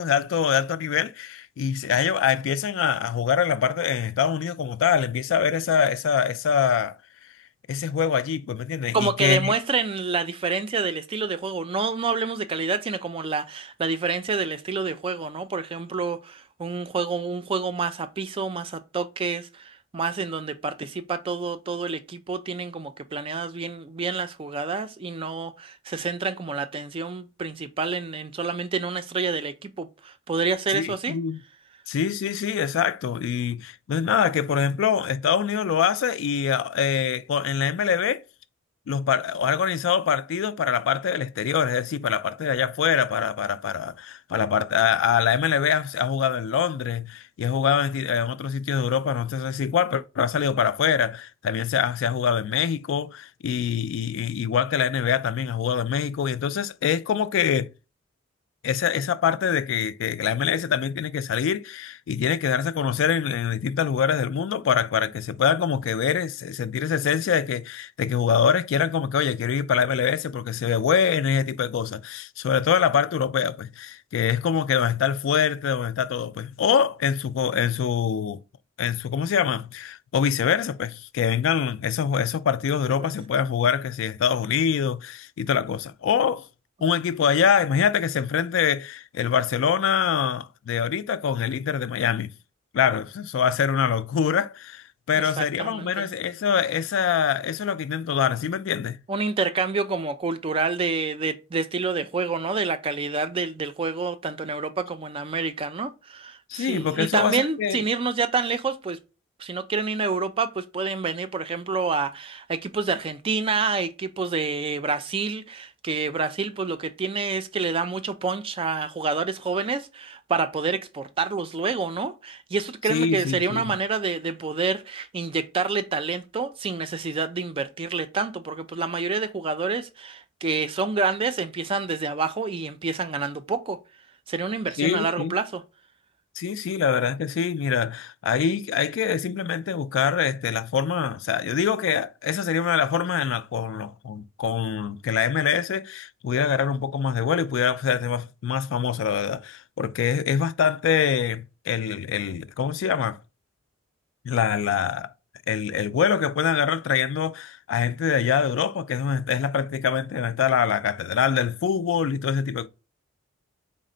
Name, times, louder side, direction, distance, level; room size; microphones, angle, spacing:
voice 1, 0.0-6.9 7.7-9.5 30.7-31.4 31.9-38.2 38.9-57.7 58.6-78.4 78.8-86.4 86.8-92.3 92.7-99.0 106.5-107.8 122.9-123.6 134.8-135.3 136.4-153.2 154.3-155.1 155.5-162.7, left 8 dB, 75° left, 0.3 m, -24 dB
voice 2, 8.9-31.2 83.0-83.1 95.2-96.1 99.1-109.0 109.4-133.8 134.3-135.6, right 4 dB, 25° right, 0.3 m, -28 dB
4.1 x 2.0 x 3.8 m
head